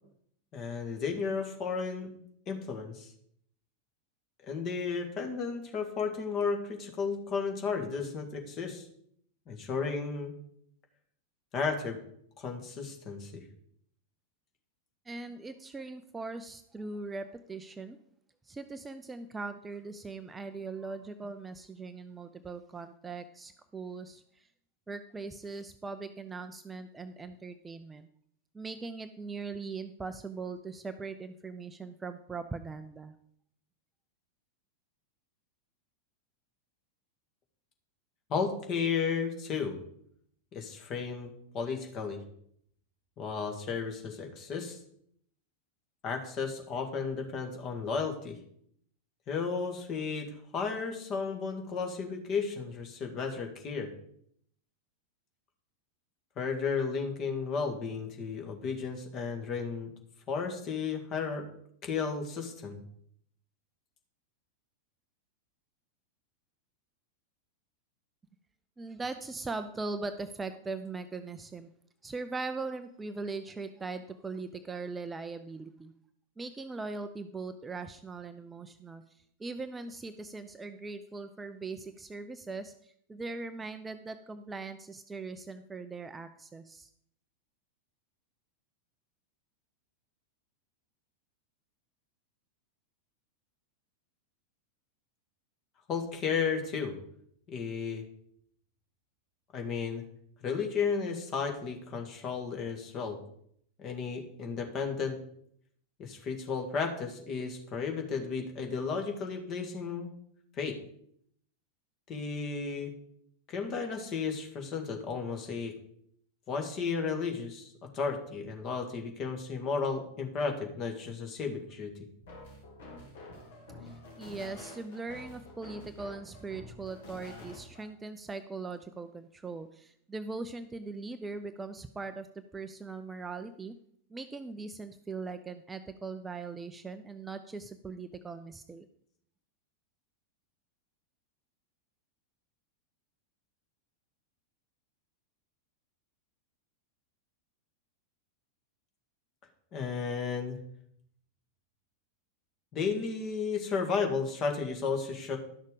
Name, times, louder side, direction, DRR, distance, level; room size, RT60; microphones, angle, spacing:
voice 1, 0.5-2.2 2.5-3.1 4.4-8.9 9.5-10.3 11.5-12.0 12.4-13.4 38.3-39.8 40.5-42.2 43.2-44.8 46.0-48.4 49.3-53.9 56.4-59.9 60.3-61.5 61.8-62.8 95.9-96.9 97.5-98.0 99.5-100.0 100.4-103.2 103.8-105.2 106.0-110.1 110.6-110.8 112.1-112.9 113.5-115.7 116.5-117.7 117.9-121.9 149.7-150.6 152.7-155.4, left 5 dB, 35° left, 4 dB, 1.9 m, -33 dB
voice 2, 15.1-18.0 18.5-24.5 24.9-28.1 28.5-33.1 68.8-71.7 72.0-75.9 76.4-79.0 79.4-86.9 123.8-123.9 124.2-132.3 132.5-133.8 134.1-138.9, right 3 dB, 15° right, 9 dB, 0.5 m, -40 dB
sound 1, 122.2-127.9, left 2 dB, 55° left, 2.5 m, -48 dB
11.5 x 6.5 x 5.2 m, 0.67 s
figure-of-eight pair, 90°, 0 cm